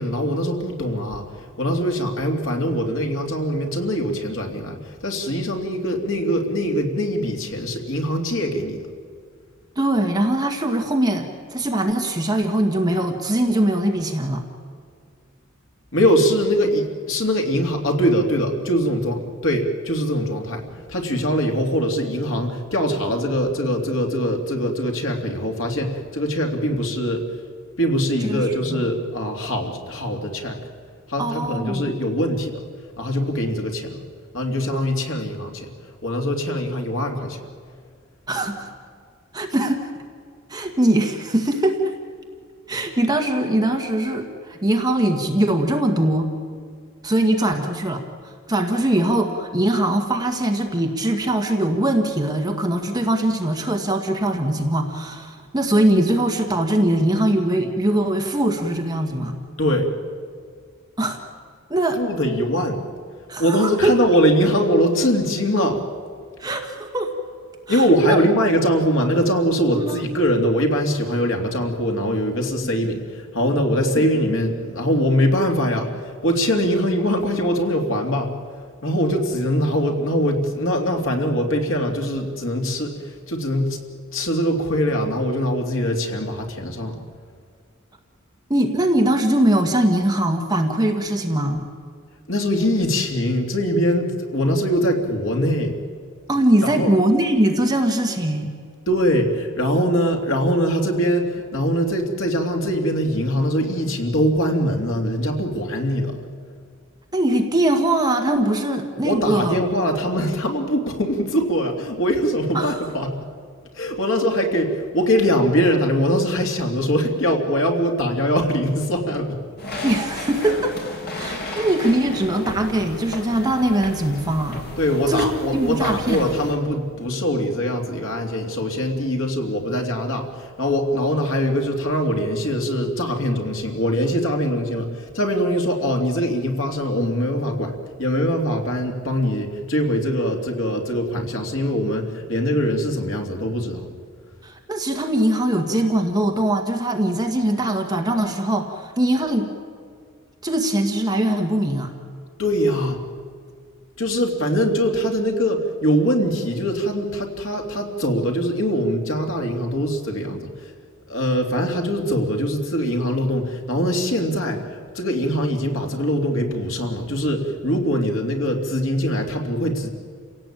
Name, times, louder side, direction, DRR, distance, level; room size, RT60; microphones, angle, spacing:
voice 1, 0.0-8.8 15.9-27.2 27.8-30.6 31.1-32.6 33.0-34.0 34.3-35.7 36.0-37.4 59.6-59.9 62.0-62.8 63.4-65.8 67.7-78.3 78.8-83.8 84.1-87.0 92.3-95.8 96.6-96.9 98.9-106.2 109.0-113.1 113.7-119.4 124.8-137.7 138.0-143.8 152.4-153.0 154.0-160.7 161.1-169.9, equal, 75° left, 3 dB, 2.9 m, -22 dB
voice 2, 9.7-14.4 28.3-28.8 31.2-31.9 38.3-38.7 39.3-39.9 40.5-41.9 42.7-46.3 47.0-48.0 48.5-59.4 61.0-61.2 61.7-62.0 63.3-63.9 66.4-67.1 67.7-68.2 69.7-70.1 88.5-91.6 96.3-98.5 107.1-109.6 112.5-112.8 119.8-120.8 121.1-124.6 125.1-125.2 125.5-126.3 144.4-149.5 150.4-151.9, right 1 dB, 20° right, 3 dB, 1.7 m, -21 dB
sound 1, 119.6-126.5, left 1 dB, 55° left, 4.6 m, -33 dB
28.5 x 17.0 x 8.9 m, 2.1 s
head